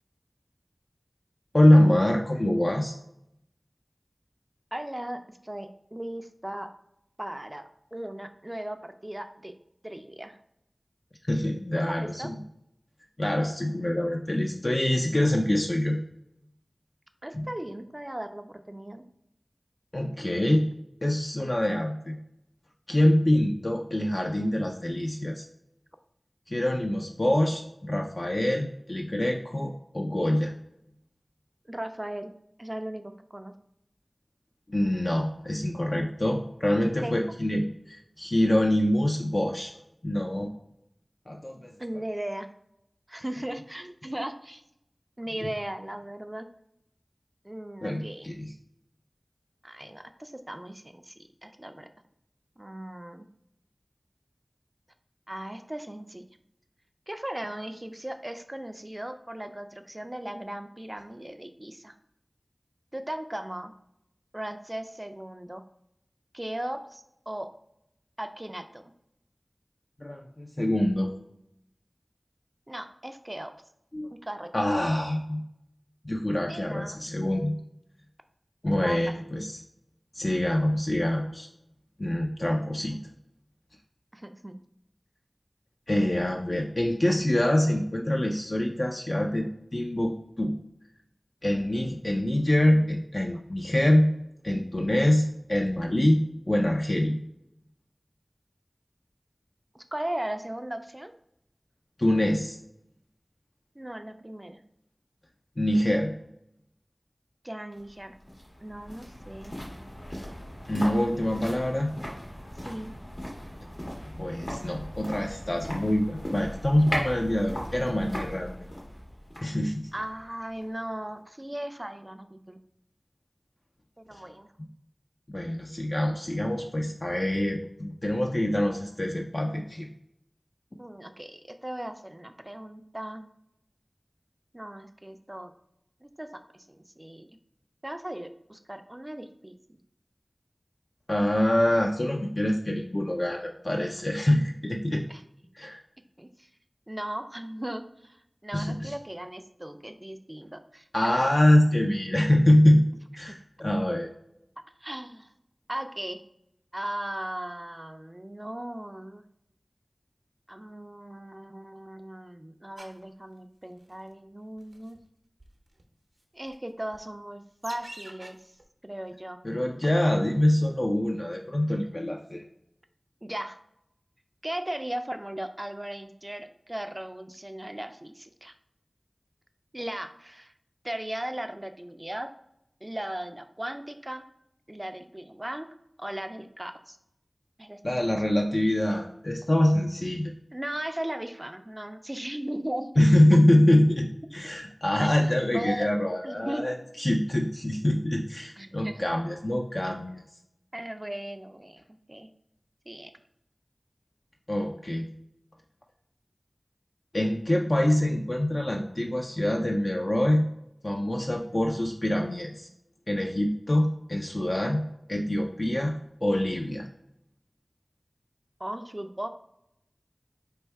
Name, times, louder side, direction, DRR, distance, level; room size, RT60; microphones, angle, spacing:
voice 1, 1.5-2.9 11.3-12.4 13.2-16.0 17.3-17.5 19.9-20.7 21.0-22.2 22.9-25.5 26.5-30.5 34.7-39.7 40.0-40.5 41.3-41.7 47.8-48.5 70.0-71.1 73.9-74.1 74.5-75.4 76.0-77.6 78.6-79.6 80.1-81.5 82.0-83.0 85.9-90.1 90.4-90.5 91.4-94.1 94.4-97.2 102.0-102.6 105.6-106.1 110.1-110.2 110.7-111.9 114.2-118.7 119.4-119.9 125.3-129.9 141.1-145.0 145.6-145.8 148.5-148.9 150.9-152.9 153.2-154.1 169.4-172.4 187.8-190.3 193.0-200.1 204.5-205.1 207.1-210.5 210.8-212.7 213.1-216.0 216.2-216.9, left 1 dB, 50° left, 1 dB, 0.4 m, -25 dB
voice 2, 4.7-6.7 7.2-7.6 7.9-9.5 9.8-10.4 11.8-12.3 17.2-19.1 31.7-32.3 32.6-33.5 37.0-37.2 41.8-42.5 43.1-44.6 45.2-46.5 47.4-48.3 49.6-51.1 51.4-51.9 52.6-53.3 55.3-56.2 57.1-61.9 62.9-63.7 64.3-65.6 66.3-67.5 68.2-68.8 72.7-73.5 74.1-74.5 76.5-77.0 78.8-79.1 82.9-83.1 84.1-84.6 99.7-101.1 103.8-104.6 107.4-108.2 108.6-109.5 112.6-112.9 119.9-122.6 124.0-124.5 130.8-133.3 134.5-135.5 136.0-137.3 137.8-139.5 145.1-145.2 146.2-146.5 146.9-151.2 153.3-153.4 154.8-155.3 155.7-156.2 156.7-159.2 160.5-165.0 166.3-168.4 168.8-169.4 173.2-173.6 174.4-178.5 179.7-180.5 180.8-182.3 182.8-184.2 184.7-185.7 186.0-187.0 187.6-188.1 190.5-192.9 193.3-193.4 195.0-195.1 195.5-195.9 196.2-196.7 198.6-199.1 200.7-201.8 202.1-202.3 202.9-203.1 218.6-219.3, right 1 dB, 30° right, 8 dB, 0.4 m, -37 dB
sound 1, 107.7-120.9 121.2-121.3, equal, 70° left, 1.2 m, -38 dB
sound 2, 162.8-163.0 163.8-164.1 164.6-165.0 165.4-165.5 165.8-165.9 166.5-166.6 166.9-167.0 167.6-168.3 168.6-168.7, right 1 dB, 65° right, 0.6 m, -45 dB
3.2 x 2.7 x 4.4 m, 0.78 s
wide cardioid pair, 50°, 0 cm